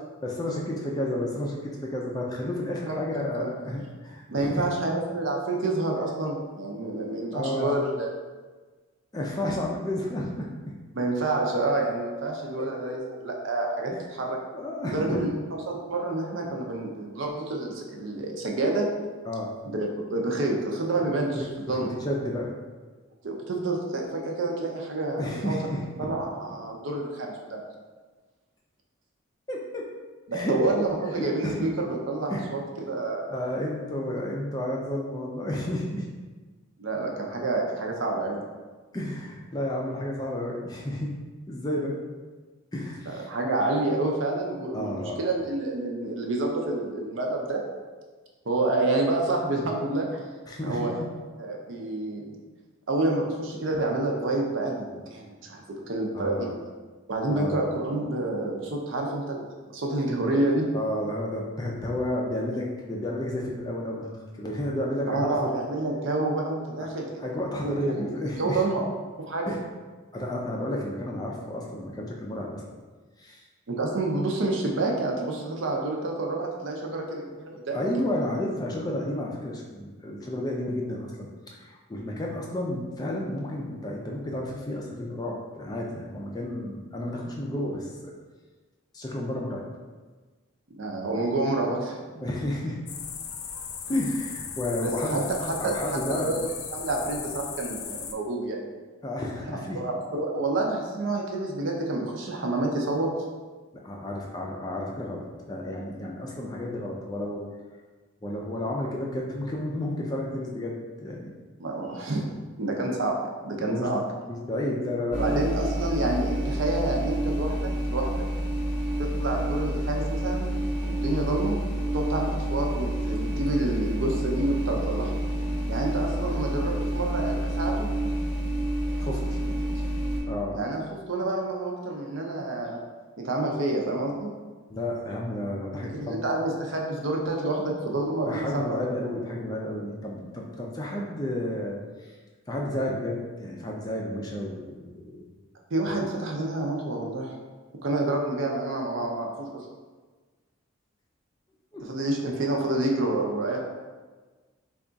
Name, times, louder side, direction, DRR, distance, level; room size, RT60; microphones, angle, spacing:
voice 1, 0.2-4.7 7.3-7.7 9.1-10.7 12.6-13.0 14.5-15.2 19.3-19.5 21.0-21.1 21.3-22.5 25.2-26.1 29.5-29.9 30.3-30.6 31.1-31.6 32.3-32.5 33.3-36.1 38.9-41.1 41.5-42.0 42.7-43.3 44.7-45.2 50.5-51.1 56.1-56.5 57.3-57.7 60.7-65.5 66.8-66.9 67.2-68.6 69.5-69.6 70.1-72.6 73.2-73.4 77.7-88.1 88.9-89.6 92.2-92.8 93.9-95.3 95.6-96.4 99.0-99.8 103.7-107.4 108.2-111.3 113.6-114.0 114.2-115.4 126.1-126.3 129.0-129.2 130.3-130.6 134.7-136.2 138.3-142.1 142.5-145.2 151.7-151.8, left 1 dB, 20° left, -2 dB, 0.4 m, -31 dB
voice 2, 4.3-8.1 10.9-14.4 14.8-18.9 19.7-19.9 20.1-21.9 23.2-25.6 26.0-27.6 30.3-33.2 36.8-38.4 43.0-47.6 48.5-50.2 50.6-50.9 51.4-52.2 52.9-56.5 57.1-60.7 65.1-67.0 67.6-68.1 68.4-68.8 69.2-69.5 73.7-77.9 90.7-92.0 94.8-98.6 99.5-103.1 111.6-112.3 112.6-113.2 113.4-114.0 115.2-118.1 119.0-120.5 120.8-121.6 121.9-125.1 125.7-127.9 128.9-129.2 129.4-129.5 130.5-132.8 133.2-134.3 135.9-138.8 145.7-147.4 147.8-149.7 151.8-153.6, right 2 dB, 65° right, 0 dB, 0.6 m, -28 dB
sound 1, 92.9-98.1, left 7 dB, 85° left, 0.4 m, -37 dB
sound 2, 115.1-130.2, right 1 dB, 10° right, 0.9 m, -29 dB
3.4 x 2.3 x 3.9 m, 1.3 s
head